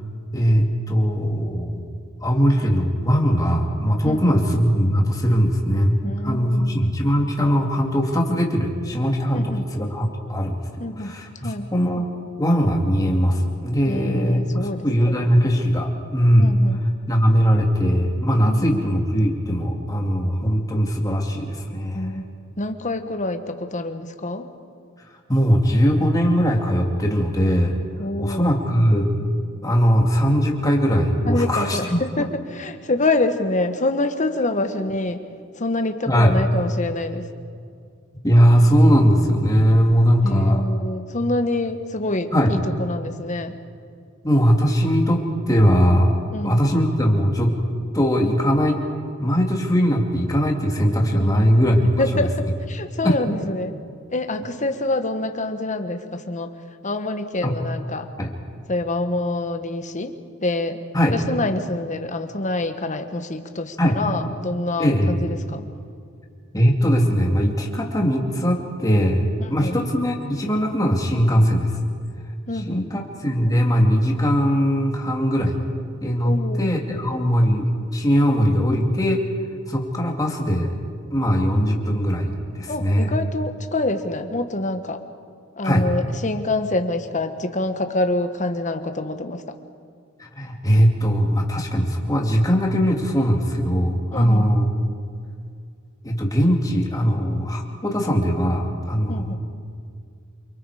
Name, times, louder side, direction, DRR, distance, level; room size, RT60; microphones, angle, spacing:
voice 1, 0.3-1.8 2.2-6.0 6.2-12.0 12.4-16.6 17.1-22.2 25.3-27.8 28.2-29.1 29.6-31.8 32.2-32.3 36.1-36.4 38.2-40.6 42.3-42.5 44.2-46.1 46.4-47.5 47.9-48.8 49.2-52.3 53.0-53.2 57.4-57.5 58.2-58.3 60.9-61.1 63.8-64.0 64.8-65.1 66.5-71.7 72.5-75.6 76.0-79.2 79.7-80.7 81.1-83.2 85.6-85.8 90.2-94.7 96.0-99.4, equal, 15° left, 1 dB, 2.5 m, -20 dB
voice 2, 4.0-4.4 6.0-6.8 9.3-9.7 10.8-11.1 11.4-11.7 13.9-15.1 16.4-16.8 18.5-18.8 21.9-22.3 22.6-24.5 28.0-28.5 31.2-35.2 35.6-37.2 40.2-43.5 46.3-46.6 51.2-51.5 52.0-52.3 52.7-53.8 54.1-56.5 56.8-58.1 58.7-60.1 60.4-60.8 61.1-65.6 69.4-69.8 72.5-73.1 76.2-76.7 77.1-77.2 82.7-85.0 85.6-89.4 94.1-94.5 99.1-99.4, left 2 dB, 35° left, 7 dB, 1.4 m, -26 dB
28.5 x 24.5 x 5.0 m, 2.3 s
head